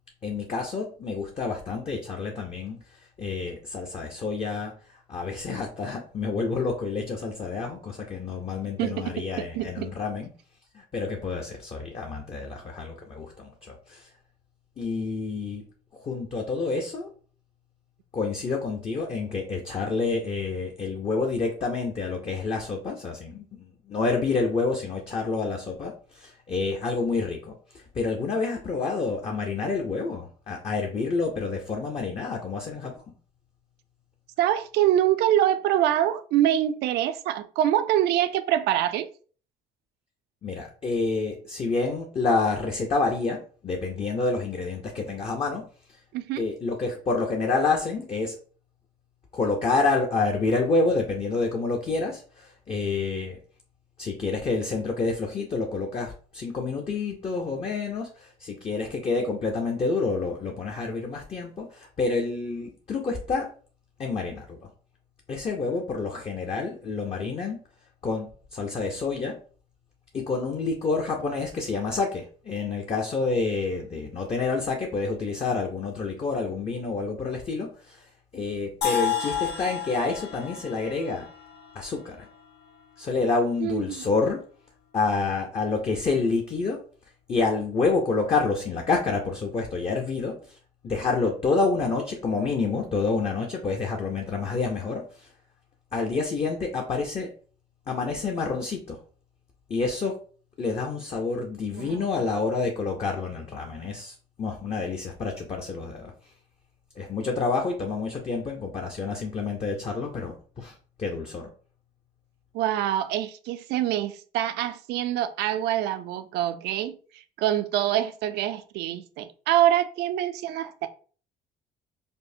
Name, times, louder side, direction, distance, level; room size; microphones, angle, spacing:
voice 1, 0.2-10.3 10.7-14.1 14.8-15.6 16.0-17.1 18.1-33.0 40.4-45.6 46.4-48.4 49.3-53.4 54.0-63.5 64.0-64.7 65.3-67.6 68.0-69.4 70.1-81.3 81.7-82.3 83.0-84.4 84.9-86.8 87.3-90.6 90.8-95.3 95.9-97.3 97.9-99.0 99.7-100.1 100.6-106.1 107.0-111.5, left 4 dB, 35° left, 0.6 m, -28 dB
voice 2, 8.8-9.9 34.4-39.1 46.1-46.4 83.6-84.0 101.8-102.0 112.5-117.0 117.4-120.9, right 12 dB, 80° right, 0.4 m, -25 dB
sound 1, 78.8-82.7, left 8 dB, 80° left, 0.9 m, -31 dB
5.2 x 2.0 x 2.6 m
cardioid pair, 110°, 17 cm